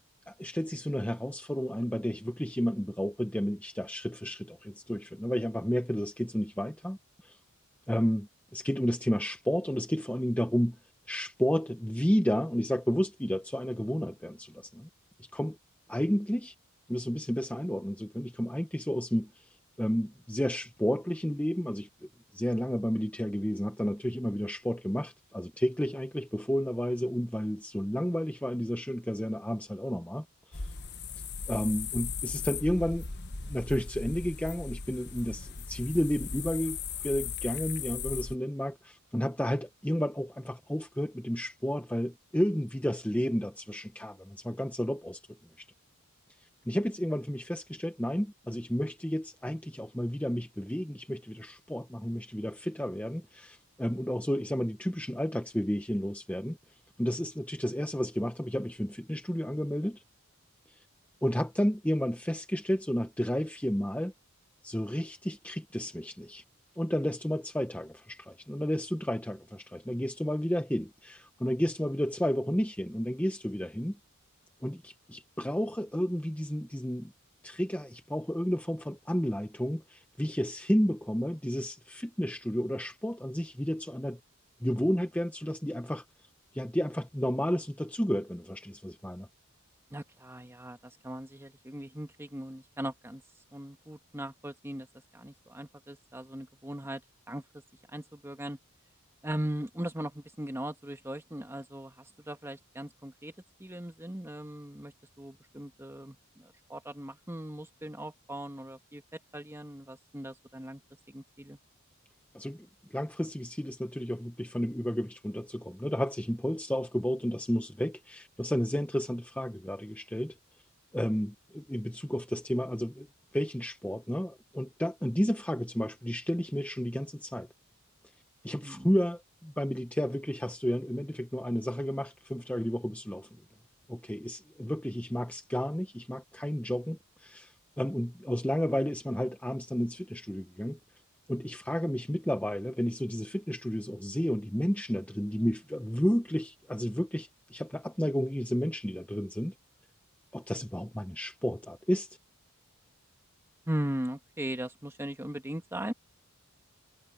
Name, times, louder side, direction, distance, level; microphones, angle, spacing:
voice 1, 0.3-7.0 7.2-7.4 7.9-10.8 11.1-14.9 15.2-15.6 15.9-16.5 16.9-19.5 19.8-21.9 22.3-30.2 30.5-30.7 31.5-33.1 33.4-45.6 46.7-56.6 57.0-60.0 61.2-64.1 64.6-66.4 66.8-74.0 74.6-77.1 77.4-84.2 84.6-86.0 86.5-89.3 112.3-120.3 120.9-123.1 123.3-127.5 128.4-133.3 133.9-140.8 141.3-149.5 150.3-152.2, equal, 5° left, 1.0 m, -31 dB
sound 1, 30.5-38.4, left 5 dB, 50° left, 1.3 m, -38 dB
voice 2, 89.9-93.2 93.5-94.9 95.1-97.0 97.3-97.4 97.9-98.6 99.2-103.3 103.6-109.0 109.3-110.8 111.1-111.6 128.6-128.9 153.7-155.9, right 1 dB, 10° right, 1.7 m, -39 dB
head